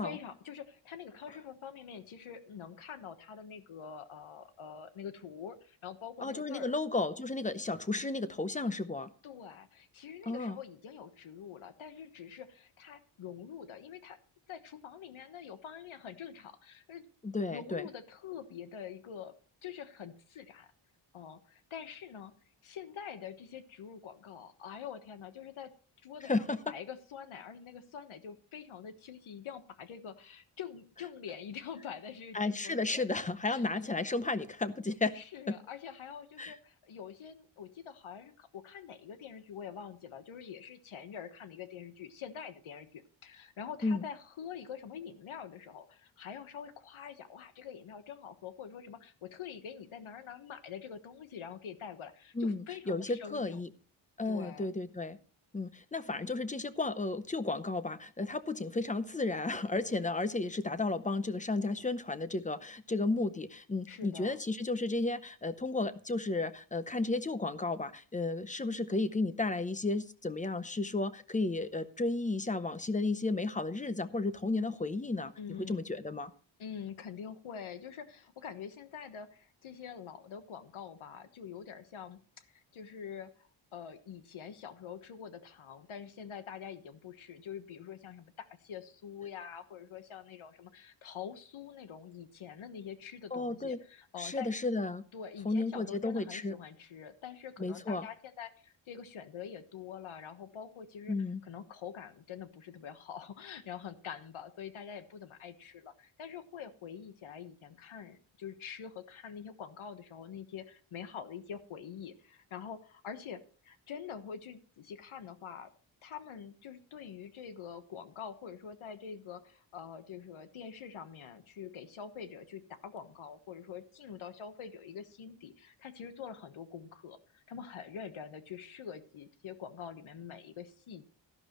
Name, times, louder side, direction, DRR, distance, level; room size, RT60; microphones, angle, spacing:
voice 1, 0.0-6.7 9.2-14.2 14.5-17.0 17.5-19.3 19.6-20.7 21.1-22.3 22.6-25.7 26.0-33.6 35.1-53.7 54.3-54.7 63.9-64.4 75.4-75.8 76.6-94.6 95.1-101.1 101.4-115.7 116.0-131.1, left 7 dB, 90° left, 10 dB, 1.3 m, -46 dB
voice 2, 6.2-9.1 10.3-10.6 17.2-17.8 26.2-26.6 32.3-35.2 35.5-35.6 36.4-36.5 43.8-44.0 52.3-53.7 54.2-55.2 55.5-75.3 75.7-76.3 93.3-93.8 94.2-95.0 95.4-96.5 97.6-98.1 101.1-101.4, left 3 dB, 15° left, 13 dB, 0.7 m, -33 dB
13.0 x 12.0 x 3.1 m, 0.40 s
wide cardioid pair, 145°, 47 cm